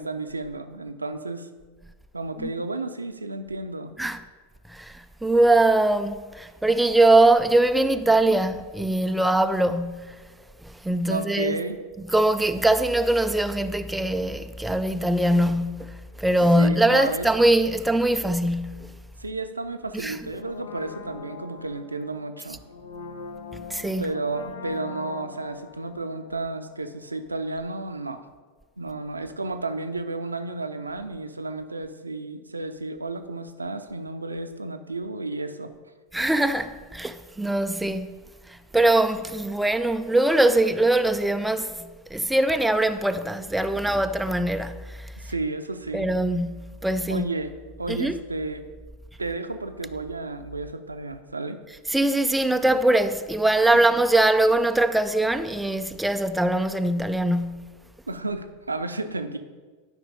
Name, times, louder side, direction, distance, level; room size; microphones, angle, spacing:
voice 1, 0.0-1.5 2.1-4.0 11.1-11.8 16.6-17.3 19.2-22.6 24.0-28.2 28.8-35.7 45.2-46.1 47.1-47.5 47.8-48.7 49.2-51.6 58.1-59.4, right 3 dB, 80° right, 0.6 m, -32 dB
voice 2, 4.7-10.2 10.6-11.6 12.1-18.9 19.9-20.2 23.5-24.1 36.1-38.2 38.5-45.1 45.9-47.3 47.9-48.2 51.9-57.7, right 1 dB, 5° right, 0.4 m, -22 dB
Brass instrument, 20.3-27.2 27.5-27.6, left 5 dB, 65° left, 0.8 m, -41 dB
12.0 x 5.1 x 5.1 m
figure-of-eight pair, 90°, 0 cm